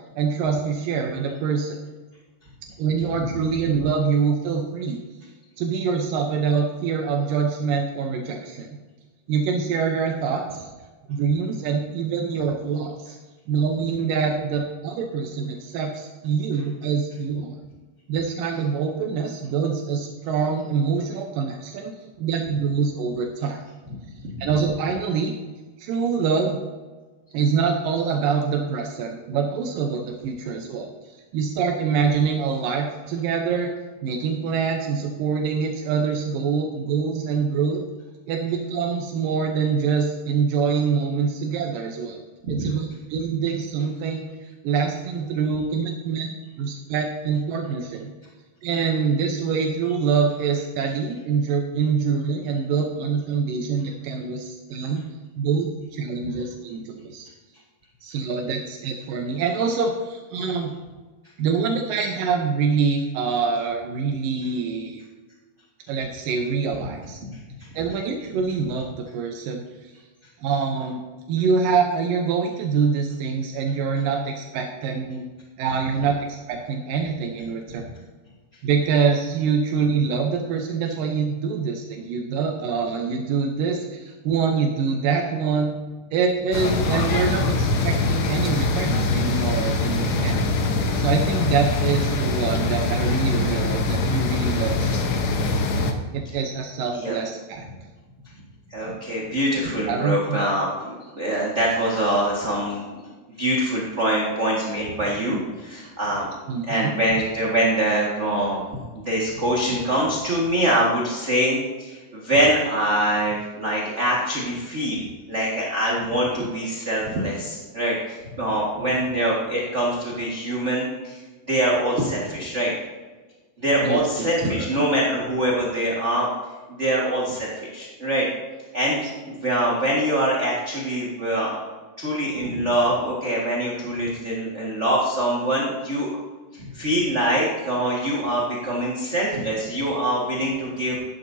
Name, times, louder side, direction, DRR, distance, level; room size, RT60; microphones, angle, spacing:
voice 1, 0.2-1.8 2.8-5.0 5.6-8.7 9.3-10.7 11.1-13.2 13.5-17.6 18.1-23.6 24.4-25.3 25.8-26.6 27.3-33.7 34.0-37.8 38.3-42.2 42.5-46.3 46.6-48.1 48.6-55.0 55.4-57.3 58.0-60.7 61.4-65.0 65.9-67.2 67.7-69.9 70.4-75.3 75.6-77.9 78.6-85.8 86.1-90.4 90.9-95.0 96.1-97.7 99.9-100.4 106.5-106.9 123.8-124.7, right 5 dB, 85° right, 2 dB, 2.6 m, -25 dB
sound 1, 86.5-95.9, left 3 dB, 70° left, 1.2 m, -23 dB
voice 2, 98.7-102.8 103.4-106.3 106.7-108.6 109.0-121.2 121.5-122.7 123.6-126.3 126.7-128.3 128.7-129.1 129.4-131.6 132.0-136.1 136.5-141.0, right 1 dB, 30° right, -4 dB, 1.4 m, -24 dB
14.0 x 11.5 x 2.8 m, 1.3 s
omnidirectional pair, 3.8 m